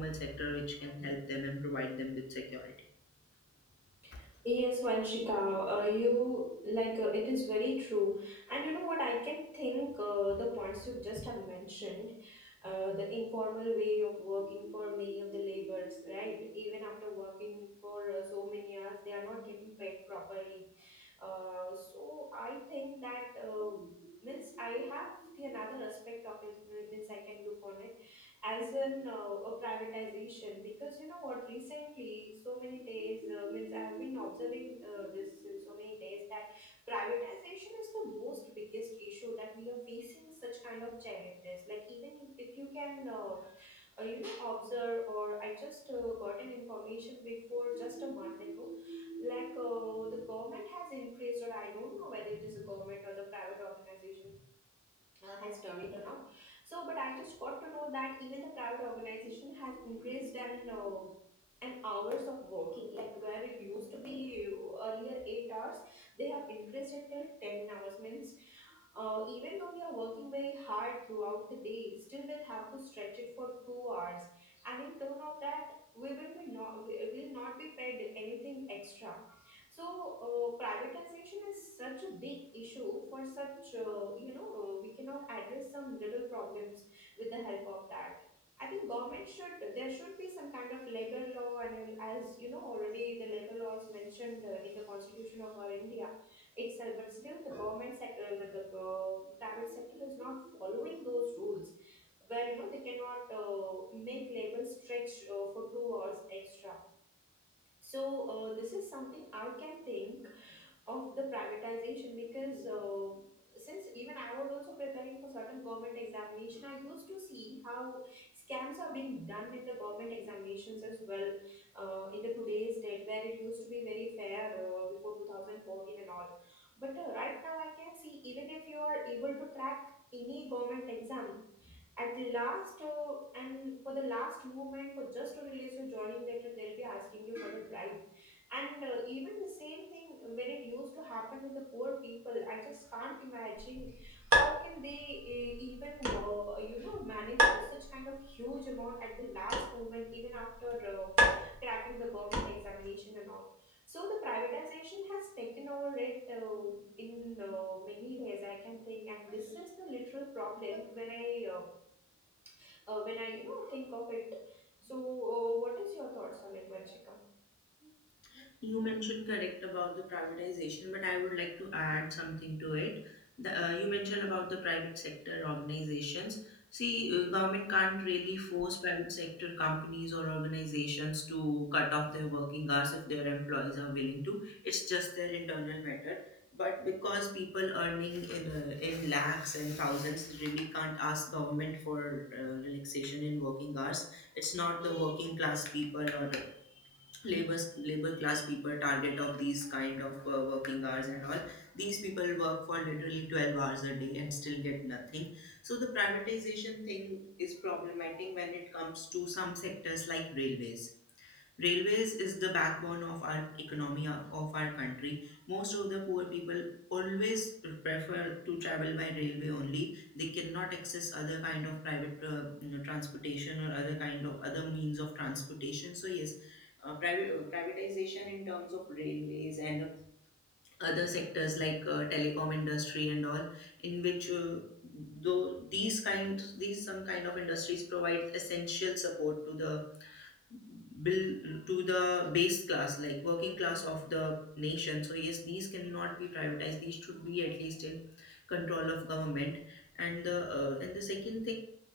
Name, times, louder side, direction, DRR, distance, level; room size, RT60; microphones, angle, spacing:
voice 1, 0.0-2.7 168.3-186.2 186.5-210.9 211.2-229.9 230.8-251.5, left 2 dB, 55° left, 2 dB, 0.5 m, -36 dB
voice 2, 4.0-54.4 55.2-61.1 61.6-88.2 88.6-106.8 107.8-113.2 113.5-129.8 130.1-161.7 162.5-167.2 167.8-167.9 168.3-168.5 168.8-168.9, left 1 dB, 10° right, -2 dB, 0.5 m, -41 dB
sound 1, 143.6-152.9, equal, 80° right, 0.7 m, -35 dB
2.2 x 2.1 x 3.4 m, 0.68 s
head